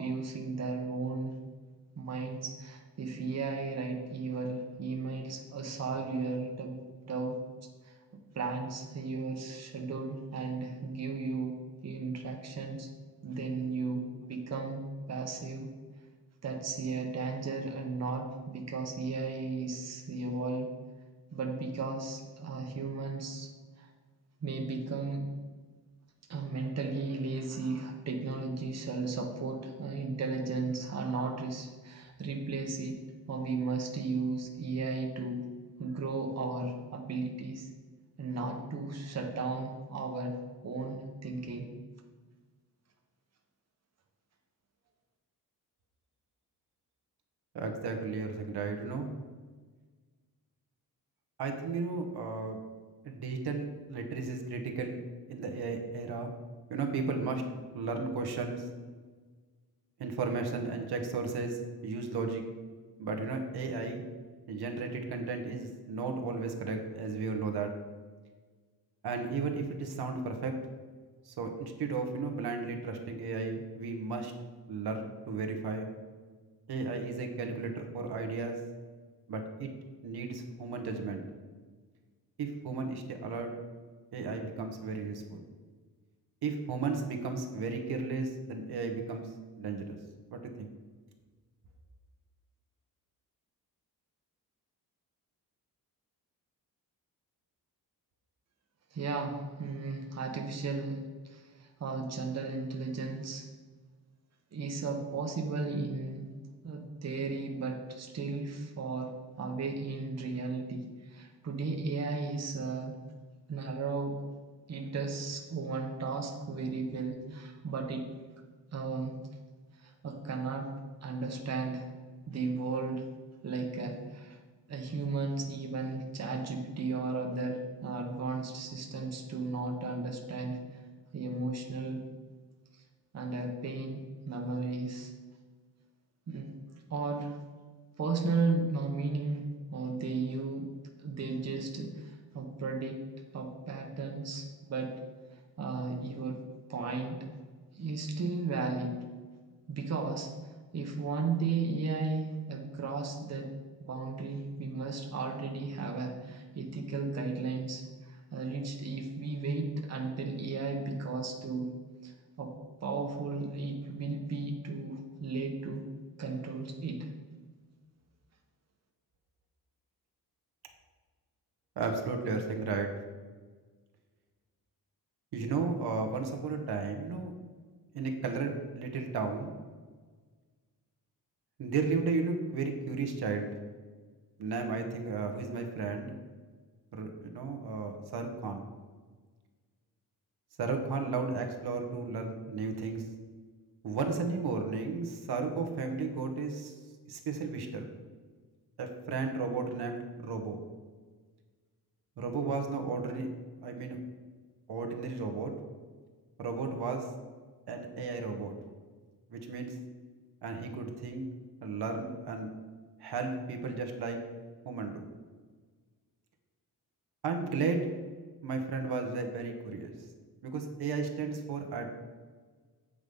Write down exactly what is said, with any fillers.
using their own minds. If A I write your emails or solve your dou- doubts, plans your schedule and give you instructions, then you become passive. That's a danger, and not because A I is evolved, but because uh, humans may become uh, mentally lazy. Technology shall support uh, intelligence and not res- replace it, or we must use A I to grow our abilities and not to shut down our own thinking. Exactly, you're saying right. You know, I think you know, uh, digital literacy is critical in the A I era. You know, people must learn questions, information, and check sources, use logic. But you know, A I generated content is not always correct, as we all know that. And even if it is sound perfect, so instead of you know blindly trusting A I, we must learn to verify. A I is a calculator for ideas, but it needs human judgment. If humans stay alert, A I becomes very useful. If humans becomes very careless, then A I becomes dangerous. What do you think? Yeah, mm, artificial uh, general intelligence is uh, possible in uh, theory but still far away in reality. Today, A I is uh, narrow. It does one task very well, but it um, uh, cannot understand the world like uh, uh, humans. Even ChatGPT or other advanced systems do not understand emotional and uh, pain, memories, mm, or personal uh, meaning. Or they you they just uh, predict uh, patterns, but uh, your point is still valid, because if one day A I uh, cross that boundary, we must already have a ethical guidelines uh, reached. If we wait until A I becomes too uh, powerful, it will be too late to control it. Absolutely, you're saying right. You know, uh, once upon a time, you know, in a colored little town, there lived a you know very curious child. Name I think uh, who is my friend, r- you know, uh, Saruk Khan. Saruk Khan loved explore to learn new things. One sunny morning, Saruk's family got a s- special visitor, a friend robot named Robo. Robo was no ordinary, I mean, ordinary robot. Robot was an A I robot, which means, and he could think, learn, and help people just like human do. I'm glad my friend was ve- very curious because A I stands for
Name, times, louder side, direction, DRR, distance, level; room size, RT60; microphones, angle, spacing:
voice 1, 0.0-1.4 2.0-7.4 7.8-7.9 8.3-11.5 11.8-12.9 13.2-15.7 16.4-20.7 21.3-23.5 23.8-23.9 24.4-25.3 26.3-33.0 33.3-35.5 35.8-37.7 38.2-41.7 98.9-103.5 104.5-106.3 106.6-113.0 113.5-114.3 114.7-118.1 118.7-119.2 119.8-120.7 121.0-121.9 122.3-123.1 123.4-124.4 124.7-130.8 131.1-132.0 133.1-135.1 136.3-136.6 136.9-137.4 138.0-139.5 139.7-143.0 143.3-144.9 145.6-146.4 146.7-147.3 147.7-149.0 149.7-150.3 150.7-153.5 153.8-161.7 162.0-162.1 162.4-162.5 162.8-165.9 166.2-167.1, right 4 dB, 45° right, 2 dB, 1.0 m, -35 dB
voice 2, 47.5-49.1 51.4-52.6 53.0-55.0 55.3-56.3 56.7-57.4 57.7-58.7 60.0-62.4 63.0-64.0 64.5-67.7 69.0-70.5 71.2-74.3 74.7-75.9 76.7-78.6 79.3-79.7 80.0-81.2 82.4-83.5 84.1-85.4 86.4-89.3 89.6-90.0 90.3-90.7 171.8-172.9 175.3-177.3 177.9-179.5 181.6-183.6 184.4-186.1 186.9-188.6 190.6-193.1 193.8-196.7 197.1-197.9 198.8-200.6 202.2-203.3 203.6-204.0 204.7-205.5 206.4-207.1 207.7-208.5 209.3-209.8 210.4-211.2 211.6-212.5 213.0-214.2 214.6-215.1 217.2-217.9 218.4-219.9 220.4-221.9, right 4 dB, 85° right, 5 dB, 1.1 m, -34 dB
8.4 x 5.0 x 5.3 m, 1.4 s
wide cardioid pair, 175°, 38 cm